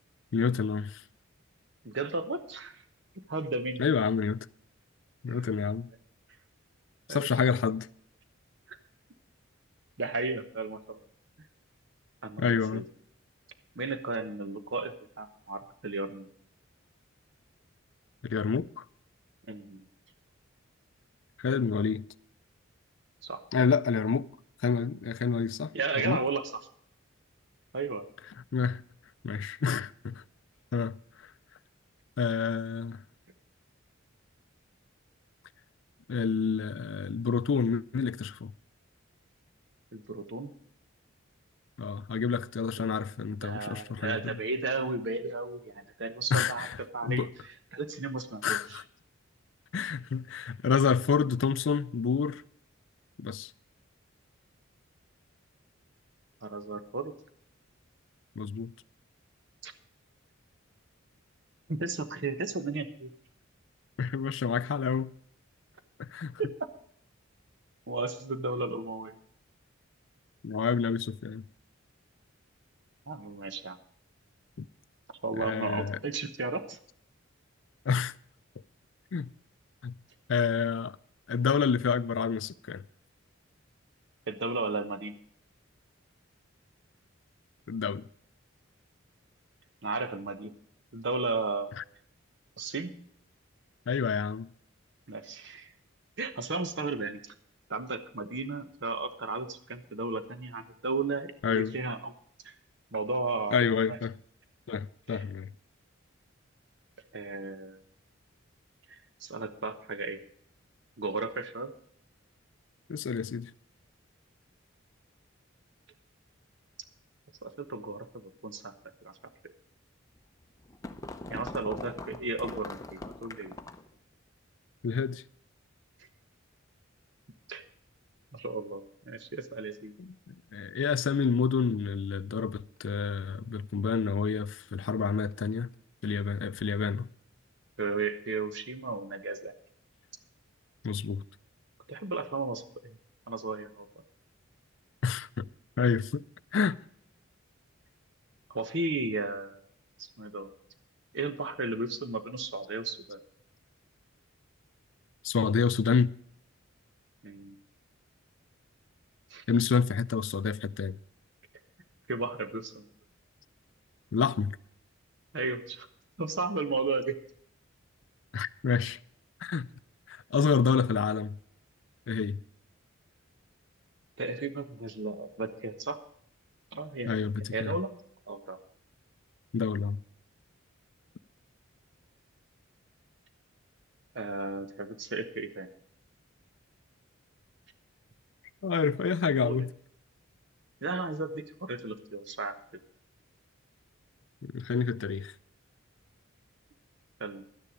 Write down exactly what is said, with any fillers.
نيوتن اه. بجد والله. هبدأ مين؟ ايوه يا عم نيوتن. نيوتن يا عم، ما سابش حاجه لحد. ده حقيقة فعلا ما شاء الله. عم ايوه. نسيت. مين كان القائد بتاع معركة اليرموك؟ اليرموك. أمم، خالد بن الوليد. صح. آه لا، اليرموك خالد خالد بن الوليد صح، يا جماعة بقول مظبوط. لك صح. أيوه. ما- ماشي. تمام. آه ال- البروتون مين اللي اكتشفه؟ البروتون. اه هجيب لك اختيارات عشان عارف ان انت مش ده اشطر حاجه ده ده كده. بعيد أوي بعيد أوي يعني تاني السؤال ده عدى عليه ب... ثلاث سنين ما سمعتوش. رذرفورد، تومسون، بور، بس. رذرفورد. مظبوط. لسه بخير لسه الدنيا بخير. ماشي معاك حلقة أوي. مؤسس الدولة الأموية. معاوية بن أبي سفيان. آه، ماشي يا عم. إن شاء الله ما آه... أعطيتش اختيارات. آه... الدولة اللي فيها أكبر عدد من السكان. الدولة ولا المدينة؟ الدولة. أنا عارف المدينة. الدولة. الصين. أيوة يا عم. ماشي. أصل أنا مستغرب يعني أنت عندك مدينة فيها أكتر عدد سكان في دولة تانية عن الدولة اللي أيوة فيها موضوع. أيوة أيوة ماشي. فاهم. فاهم فاهم يعني. آه، أسألك بقى في حاجة إيه؟ جغرافيا شوية. اسأل يا سيدي. بس أسئلة الجغرافيا بتكون سهلة كده عشان كده. يعني مثلا لو قلت لك إيه أكبر محيط هتقول لي إيه؟ الهادي. ما شاء الله ماشي اسأل يا سيدي. آه... إيه أسامي المدن اللي اتضربت آه... بالقنبلة النووية في الحرب العالمية التانية في اليابان؟ آه، في اليابان. هيرو- هيروشيما وناجازاكي. مظبوط. كنت أحب الأفلام المصرية أنا صغير والله. أيوة. هو في آه، اسمه إيه ده؟ إيه البحر اللي بيفصل ما بين السعودية والسودان؟ السعودية والسودان. مم. يا ابني السودان في حتة والسعودية في حتة تاني. في بحر بيفصل. الأحمر. أيوه. طب صعب الموضوع ده. ماشي. أصغر دولة في العالم إيه هي؟ تقريبا مش الفاتيكان صح؟ اه هي. أيوة هي الفاتيكان. دولة؟ اه طبعا. دولة. آه، تحب تسأل في إيه تاني؟ عارف أي حاجة قول لي. عامة. لا أنا عايز أديك حرية الاختيار ساعة كده. خليني في التاريخ. يلا.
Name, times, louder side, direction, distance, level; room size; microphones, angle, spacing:
voice 1, 0.3-1.0 3.8-4.5 5.2-5.9 7.1-7.9 12.4-12.8 18.2-18.8 21.4-22.1 23.5-24.3 24.6-26.2 28.5-28.8 29.2-30.2 30.7-31.0 32.2-33.0 36.1-38.5 41.8-44.4 46.3-46.8 47.0-47.3 48.4-48.8 49.7-52.4 53.2-53.5 58.4-58.7 64.0-65.1 66.0-66.4 70.4-71.4 74.6-74.7 75.4-76.0 77.9-78.1 79.1-79.3 79.8-80.0 80.3-81.0 81.3-82.8 87.7-88.0 91.8-91.9 93.9-94.5 101.4-101.7 103.5-104.1 104.7-105.5 112.9-113.5 124.8-125.2 130.0-135.7 136.0-137.1 140.8-141.2 145.0-145.5 145.8-146.2 146.5-146.8 155.2-156.1 159.5-161.0 164.1-164.6 168.3-169.0 169.4-169.7 170.1-171.3 172.1-172.4 177.1-177.7 179.5-180.0 188.6-189.7 194.4-195.3, left 6 dB, 65° left, 0.4 m, -28 dB
voice 2, 1.8-2.8 3.3-3.9 5.3-5.4 7.1-7.3 8.7-8.8 10.0-11.0 12.2-12.8 13.7-16.3 19.5-19.8 23.2-23.4 25.7-26.6 27.7-28.0 39.9-40.5 42.8-42.9 43.4-46.7 46.9-47.3 47.7-48.8 56.4-57.1 59.6-59.7 61.7-63.1 66.4-66.5 67.9-69.1 73.1-73.8 75.2-76.8 84.3-85.1 89.8-90.5 90.9-91.7 92.6-92.9 95.1-95.7 96.2-97.3 97.7-102.1 102.4-102.5 102.9-104.0 105.1-105.2 107.1-107.8 108.9-110.2 111.0-111.7 117.4-118.8 119.0-119.1 121.3-123.6 127.5-127.6 128.3-129.9 137.8-139.5 141.9-143.0 143.3-143.9 148.5-149.6 150.0-150.5 151.1-153.2 157.2-157.5 159.3-159.4 162.1-162.9 165.3-165.9 166.2-167.2 174.2-176.0 176.7-177.2 177.5-177.9 178.3-178.6 184.1-185.7 189.3-189.6 190.8-192.6 197.2-197.4, right 3 dB, 60° right, 1.0 m, -34 dB
sound 1, 120.2-123.9, left 2 dB, 15° left, 0.6 m, -42 dB
12.0 x 9.9 x 5.0 m
head